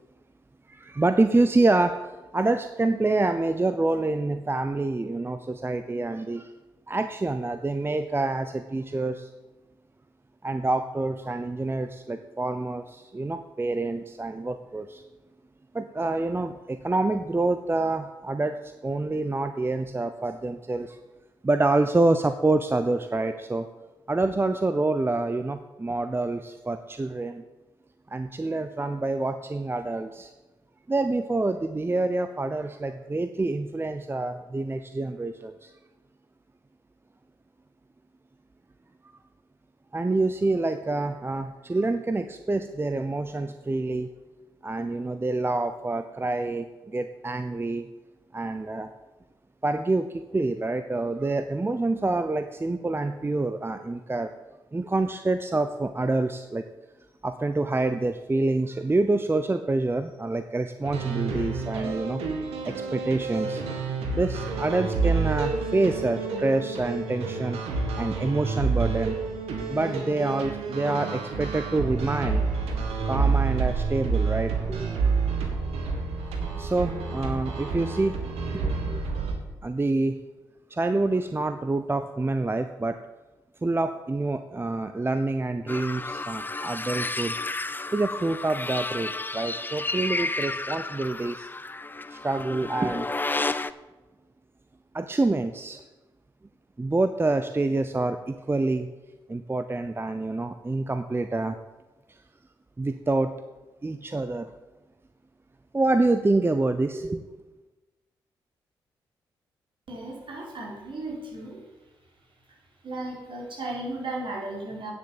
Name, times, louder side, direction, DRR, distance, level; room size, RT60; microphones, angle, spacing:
voice 1, 0.7-6.5 6.9-9.3 10.4-15.0 15.7-21.0 21.4-23.6 24.1-27.4 28.1-30.3 30.9-35.7 39.9-44.1 44.6-47.8 48.3-48.9 49.6-54.3 54.7-56.6 57.2-62.2 62.6-63.6 64.1-67.6 68.0-69.2 69.7-72.4 73.0-74.9 76.6-78.2 78.5-79.0 79.6-80.2 80.7-83.0 83.6-87.3 87.9-91.5 92.1-93.1 94.9-95.8 96.8-98.9 99.3-101.6 102.1-102.2 102.8-103.3 103.8-104.5 105.7-107.2, right 2 dB, 25° right, 9 dB, 0.7 m, -27 dB
sound 1, 60.9-79.3, right 4 dB, 80° right, 1.6 m, -28 dB
sound 2, 85.7-93.7, left 2 dB, 20° left, 0.6 m, -32 dB
voice 2, 109.9-111.7 112.8-114.9, right 2 dB, 55° right, -2 dB, 4.4 m, -35 dB
9.5 x 7.4 x 7.5 m, 1.2 s
hypercardioid pair, 45°, 10 cm